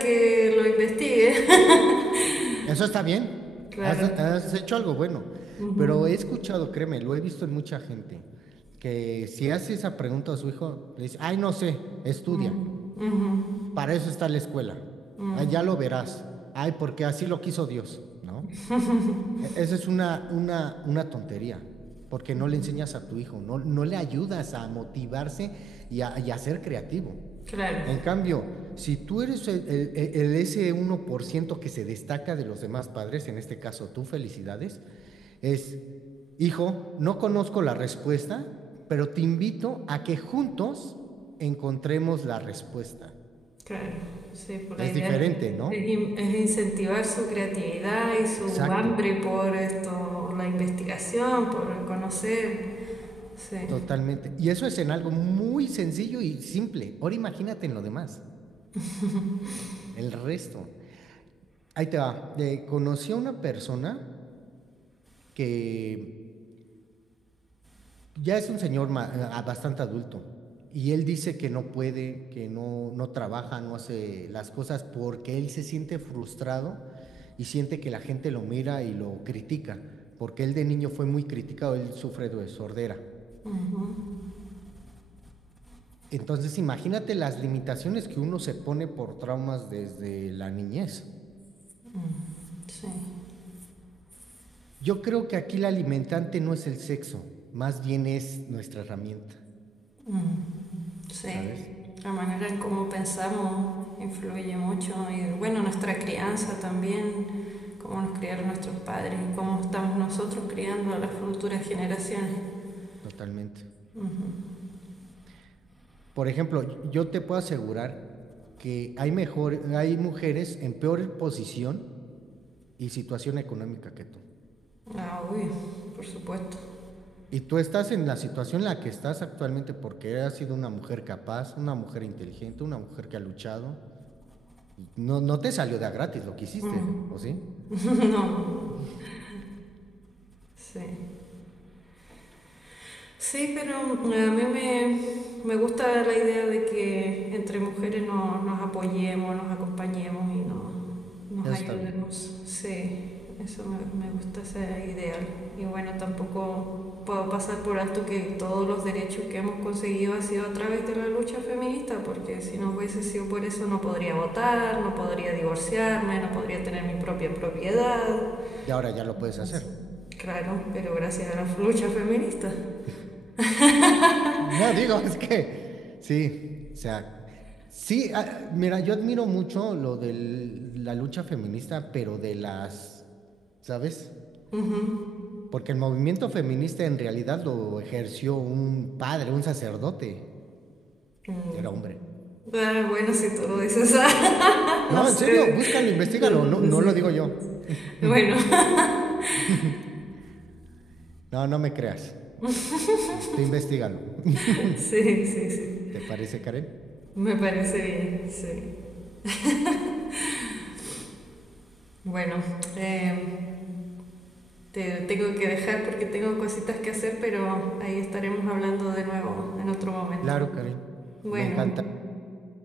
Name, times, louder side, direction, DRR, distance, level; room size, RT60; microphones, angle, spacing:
voice 1, 0.0-2.7 3.7-4.1 5.6-5.9 12.3-12.6 12.9-13.4 15.2-15.5 18.4-19.6 22.4-22.7 27.5-27.9 43.7-44.1 44.3-45.2 45.7-53.8 58.7-59.8 83.4-84.0 91.8-92.2 92.7-93.0 100.1-100.4 101.1-101.5 102.0-103.7 104.0-112.4 113.9-114.4 124.9-125.6 126.0-126.6 136.6-136.9 137.7-138.7 139.0-139.4 140.6-141.0 142.1-142.2 142.6-150.8 151.3-153.0 153.4-156.7 157.1-168.7 169.4-169.8 170.2-172.6 172.9-173.0 173.4-174.8 184.5-185.0 191.3-191.7 192.5-196.9 197.2-197.3 197.7-199.6 202.4-203.4 204.3-206.3 207.1-208.7 209.2-211.1 212.0-213.3 214.7-220.3 221.2-221.7, right 1 dB, 5° right, 2 dB, 1.7 m, -26 dB
voice 2, 2.6-3.3 3.8-8.2 8.8-12.5 13.8-14.8 15.3-16.2 16.5-18.0 18.2-18.4 19.4-21.6 22.1-27.2 27.9-28.5 28.8-34.8 35.4-35.7 36.4-38.5 38.9-40.9 41.4-43.1 44.8-45.8 48.5-49.0 53.7-58.1 59.9-60.7 60.9-61.2 61.8-64.0 65.4-66.1 68.2-70.2 70.7-76.8 77.4-79.8 80.2-83.0 86.1-91.0 94.8-97.3 97.5-99.2 101.3-101.6 113.0-113.5 116.2-117.9 118.6-121.8 122.8-123.8 127.3-133.8 134.8-136.8 137.1-137.4 138.8-139.0 151.4-151.9 168.6-169.7 174.4-175.7 176.0-176.4 176.8-177.0 177.8-183.0 183.6-184.1 185.5-190.2 191.5-192.0 194.9-197.4 197.7-198.2 199.5-199.8 201.3-202.1 203.1-204.8 205.9-206.7 220.2-220.9 221.3-221.8, right 8 dB, 75° right, 14 dB, 0.5 m, -29 dB
9.7 x 8.5 x 9.6 m, 2.2 s
cardioid pair, 110°, 0 cm